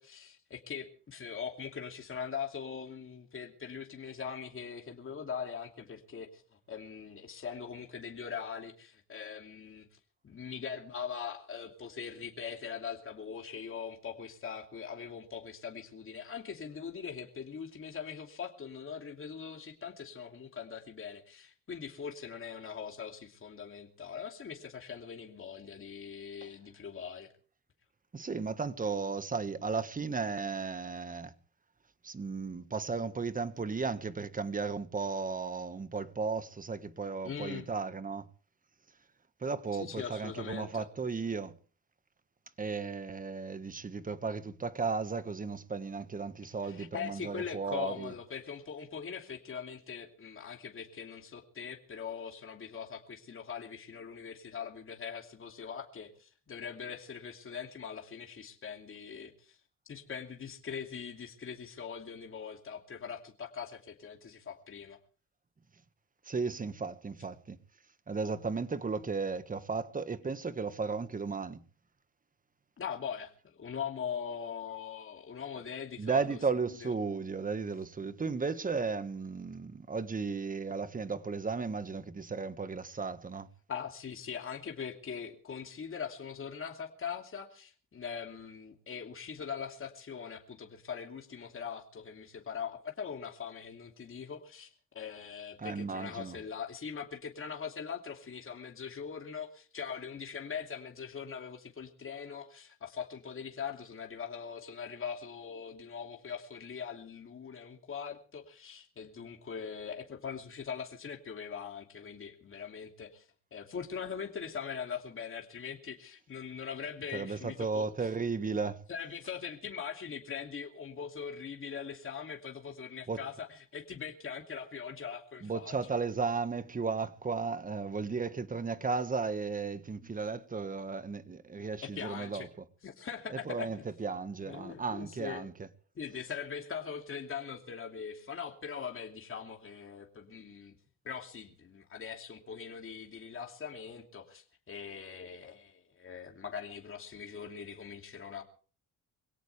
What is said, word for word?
è che f- oh, comunque non ci sono andato mh, per, per gli ultimi esami che, che dovevo dare, anche perché ehm, essendo comunque degli orali, ehm, mi garbava eh, poter ripetere ad alta voce. Io ho un po' questa, que- avevo un po' questa abitudine, anche se devo dire che per gli ultimi esami che ho fatto non ho ripetuto così tanto e sono comunque andati bene. Quindi forse non è una cosa così fondamentale, ma se mi stai facendo venire voglia di, di provare. Sì, ma tanto, sai, alla fine s- mh, passare un po' di tempo lì anche per cambiare un po', un po' il posto, sai che può, può Mm, aiutare, no? Poi dopo sì, sì, puoi fare anche come ho assolutamente. fatto io, e dici ti prepari tutto a casa così non spendi neanche tanti soldi per Eh sì, mangiare quello è fuori. comodo, perché un po', un pochino effettivamente, mh, anche perché non so te, però sono abituato a questi locali vicino all'università, alla biblioteca, questi posti qua che dovrebbero essere per studenti, ma alla fine ci spendi, ci spendi discreti, discreti soldi ogni volta. Preparare tutto a casa effettivamente si fa prima. Sì, sì, infatti, infatti. Ed è esattamente quello che, che ho fatto e penso che lo farò anche domani. Ah, boh, eh, un uomo, un uomo dedito allo Dedito allo studio. studio, dedito allo studio. Tu invece, mh, oggi alla fine dopo l'esame immagino che ti sarai un po' rilassato, no? Ah sì sì, anche perché considera, sono tornato a casa ehm, e uscito dalla stazione appunto per fare l'ultimo tratto che mi separava, a parte avevo una fame che non ti dico, eh, Eh, perché tra una cosa e immagino. l'altra, sì, ma perché tra una cosa e l'altra ho finito a mezzogiorno, cioè alle undici e mezza, a mezzogiorno avevo tipo il treno, ha fatto un po' di ritardo, sono arrivato, sono arrivato di nuovo qui a Forlì all'una e un quarto e dunque, e poi quando sono uscito dalla stazione pioveva anche, quindi veramente... Eh, fortunatamente l'esame è andato bene, altrimenti non, non avrebbe Sarebbe influito stato po- terribile. Sarebbe stato, ti immagini, prendi un voto orribile all'esame e poi dopo torni a Bo- casa e ti becchi anche la pioggia, l'acqua in faccia. Bocciata l'esame, più acqua, eh, vuol dire che torni a casa e ti infili a letto, eh, ne- E riesci il giorno piange. dopo. E probabilmente piange, a- anche, Sì. anche. Sì, ti sarebbe stato oltre il danno oltre la beffa. No, però vabbè, diciamo che... mm, però sì, adesso un pochino di, di rilassamento e eh, magari nei prossimi giorni ricomincerò una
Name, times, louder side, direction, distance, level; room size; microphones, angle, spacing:
voice 1, 0.0-6.4 6.7-9.9 10.2-27.3 37.2-37.7 39.7-40.9 46.6-59.6 59.9-65.0 72.8-76.9 83.7-117.9 118.9-125.7 131.8-132.5 132.8-133.9 134.4-135.5 136.0-140.7 141.0-148.4, left 7 dB, 45° left, 2.7 m, -41 dB
voice 2, 28.1-31.3 32.0-38.3 39.4-41.6 42.6-48.1 66.2-67.6 68.1-71.6 76.0-83.5 95.6-96.4 117.1-118.8 123.1-123.2 125.4-132.5 133.3-135.7, right 4 dB, 25° right, 1.6 m, -35 dB
23.5 x 17.5 x 3.4 m
cardioid pair, 90°, 30 cm